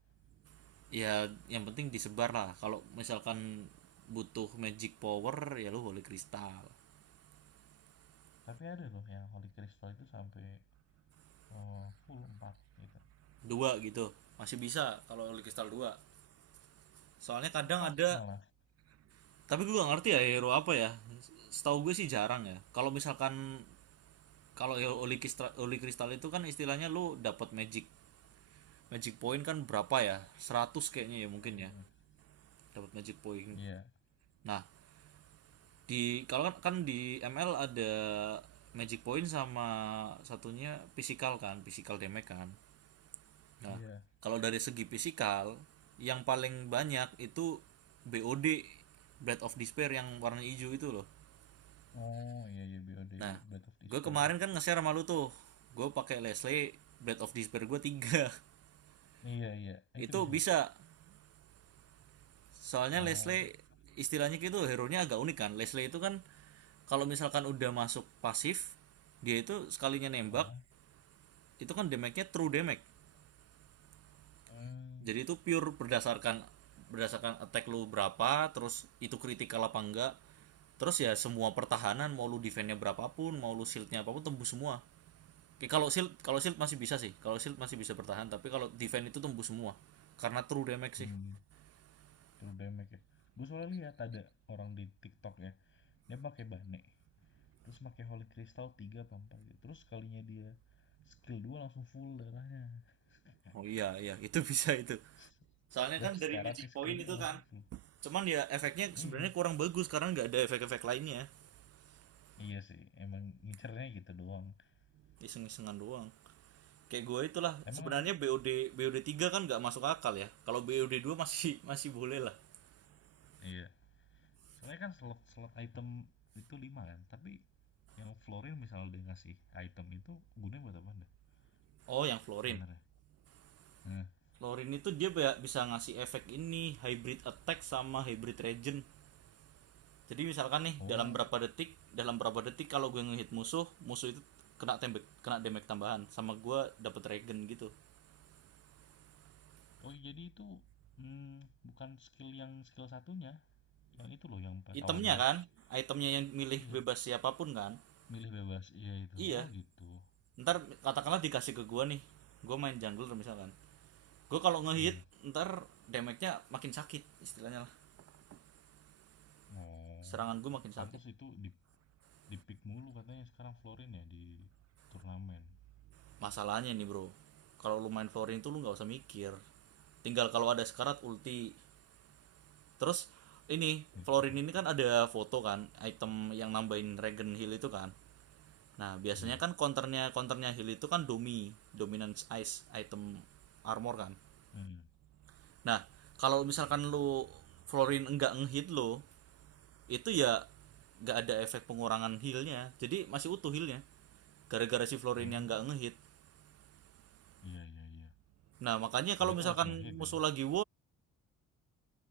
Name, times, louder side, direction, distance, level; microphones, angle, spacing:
voice 1, 0.9-3.7 4.1-6.7 13.4-14.1 14.4-16.0 17.2-18.2 19.5-23.7 24.6-27.9 28.9-31.7 32.7-33.6 34.4-34.7 35.9-38.5 38.7-42.5 43.6-43.8 44.2-45.6 46.0-47.6 48.1-48.8 49.2-51.1 53.2-53.4 53.9-55.4 55.7-58.4 60.0-60.7 62.6-63.5 64.0-66.6 66.9-68.7 69.2-70.5 71.6-72.8 75.0-76.5 76.9-80.2 80.8-84.8 85.6-89.8 90.2-91.1 103.5-105.0 105.7-106.4 106.8-107.4 107.7-111.3 115.2-116.1 116.9-122.4 131.9-132.6 134.4-138.8 140.1-144.2 144.6-147.7 154.7-155.4 155.7-157.8 159.2-159.5 160.4-162.1 162.4-163.5 164.3-167.7 168.3-168.4 170.0-170.9 176.2-177.1 177.6-179.4 180.0-181.5 182.8-187.9 188.8-193.2 193.6-194.2 195.6-195.9 196.2-197.4 197.7-199.0 199.9-200.5 201.0-203.8 204.5-206.0 208.6-210.6, right 12 dB, 55° right, 0.5 m, -36 dB
voice 2, 8.4-10.6 11.5-13.0 17.6-18.4 31.4-31.9 33.5-33.9 43.7-44.1 51.9-54.2 59.2-60.4 62.9-63.4 70.3-70.6 74.5-75.1 91.0-91.4 92.4-93.0 93.4-96.9 97.6-100.6 101.1-103.7 105.2-105.3 106.0-107.6 108.9-109.3 112.4-114.7 117.7-118.1 123.4-123.8 124.1-124.3 124.6-127.4 128.0-131.1 132.4-132.8 133.8-134.1 140.8-141.3 149.8-150.7 151.0-153.4 153.9-155.4 156.6-156.9 158.1-160.1 164.8-165.0 169.5-170.2 170.8-171.6 172.3-174.5 174.9-175.5 183.9-184.4 189.1-189.4 194.5-194.9 205.2-205.8 207.4-208.1 209.2-210.2, left 6 dB, 40° left, 7.9 m, -47 dB
cardioid pair, 90°, 30 cm